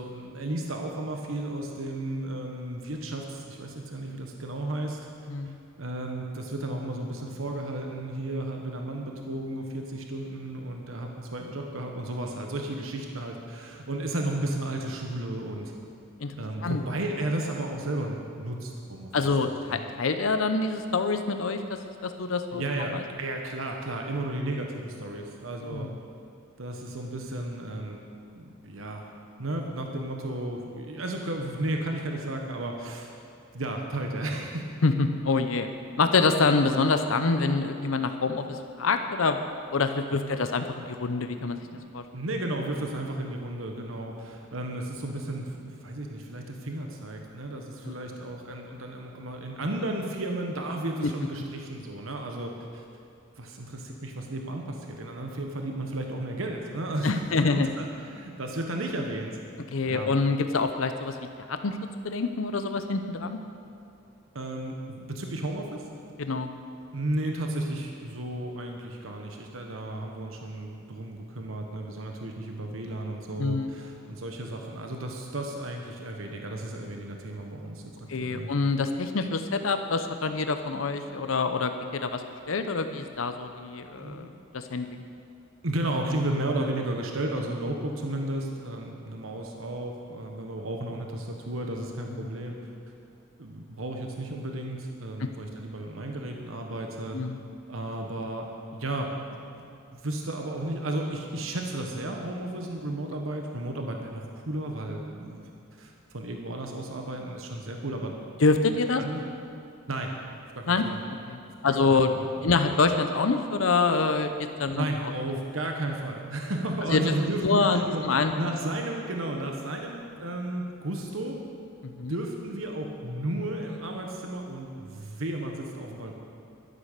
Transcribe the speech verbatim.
Ähm, er liest da auch immer viel aus dem ähm, Wirtschafts-, ich weiß jetzt gar nicht, wie das genau heißt. Mhm. Ähm, das wird dann auch immer so ein bisschen vorgehalten. Hier hat mir der Mann betrogen auf vierzig Stunden und der hat einen zweiten Job gehabt und sowas halt. Solche Geschichten halt. Und ist halt noch ein bisschen alte Schule und ähm, wobei er das aber auch selber nutzt. Also teilt er dann diese Stories mit euch, dass, dass du das so ja, ja, ja, klar, klar, immer nur die negativen Stories. Also das ist so ein bisschen, ähm, ja, ne, nach dem Motto, also nee, kann ich gar nicht sagen, aber ja, teilt er. Oh je. Macht er das dann besonders dann, wenn jemand nach Homeoffice fragt oder, oder wirft er das einfach in die Runde? Wie kann man sich das vorstellen? Nee, genau, wirft das einfach in die Runde, genau. Ähm, es ist so ein bisschen, weiß ich nicht, vielleicht der Finger zeigt, ne? Das ist vielleicht auch ein, und dann immer in anderen Firmen, da wird es schon gestrichen, so, ne? Also, was interessiert mich, was nebenan passiert? In anderen Firmen verdient man vielleicht auch mehr Geld, ne? Das wird dann nicht erwähnt. Okay, ja. Und gibt es da auch vielleicht sowas wie Datenschutzbedenken oder sowas hinten dran? Ähm, bezüglich Homeoffice? Genau. Nee, tatsächlich so eigentlich gar nicht. Ich, da, da haben wir uns schon drum gekümmert. Ne? Wir sollen natürlich nicht über W L A N und so mhm. und solche Sachen. Also das, das eigentlich eher weniger. Das ist ein weniger Thema bei uns. Okay, und das technische Setup, das hat dann jeder von euch oder, oder kriegt ihr da was gestellt oder wie ist da so die, äh, das Handling? Genau, kriegen wir mehr oder weniger gestellt, also ein Notebook zumindest, äh, eine Maus auch, äh, wenn wir brauchen auch eine Tastatur, das ist kein Problem. Brauche ich jetzt nicht unbedingt, äh, weil ich dann immer mit meinen Geräten arbeite, mhm. aber ja, wüsste aber auch nicht, also ich, ich schätze das sehr, Homeoffice und Remote-Arbeit. Remote-Arbeit wäre noch cooler, weil von irgendwo anders aus arbeiten ist schon sehr cool, aber... Dürftet ihr das? Nein. Nein? Also innerhalb Deutschlands auch nicht, oder äh, geht dann... Nein, auf gar keinen Fall. Also ihr dürft nur zum einen... Nach seinem, genau, nach seinem ähm, Gusto mhm. dürften wir auch nur im Arbeitszimmer und weder man sitzt auf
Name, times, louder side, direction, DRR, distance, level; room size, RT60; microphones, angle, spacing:
voice 1, 0.0-5.0 5.4-15.7 16.4-19.1 19.7-19.8 22.5-25.9 26.6-28.0 28.3-29.0 29.4-33.1 33.5-34.8 36.2-36.3 40.2-40.5 41.7-41.8 42.1-52.8 53.4-59.4 59.9-60.1 64.3-65.9 66.9-78.5 84.0-84.3 85.6-92.6 93.4-97.2 97.7-98.5 98.7-105.5 105.8-108.2 109.0-109.2 109.9-110.1 110.5-111.0 111.7-112.5 114.8-121.4 122.1-126.2, right 1 dB, 80° right, 2 dB, 1.2 m, -33 dB
voice 2, 19.1-22.6 22.9-23.0 25.7-26.0 34.8-35.7 36.0-39.4 39.7-41.7 41.9-42.0 47.8-48.0 51.0-51.1 57.0-57.7 59.7-61.2 61.5-61.8 62.0-63.4 66.2-66.5 73.4-73.7 78.1-82.2 82.5-84.3 84.5-84.9 92.1-92.3 97.1-97.4 108.4-109.0 110.7-110.9 111.3-111.4 111.6-112.1 112.4-114.3 114.6-115.1 116.9-117.1 117.4-118.3 121.8-122.1, left 4 dB, 85° left, 8 dB, 0.7 m, -26 dB
12.5 x 11.0 x 6.7 m, 2.6 s
head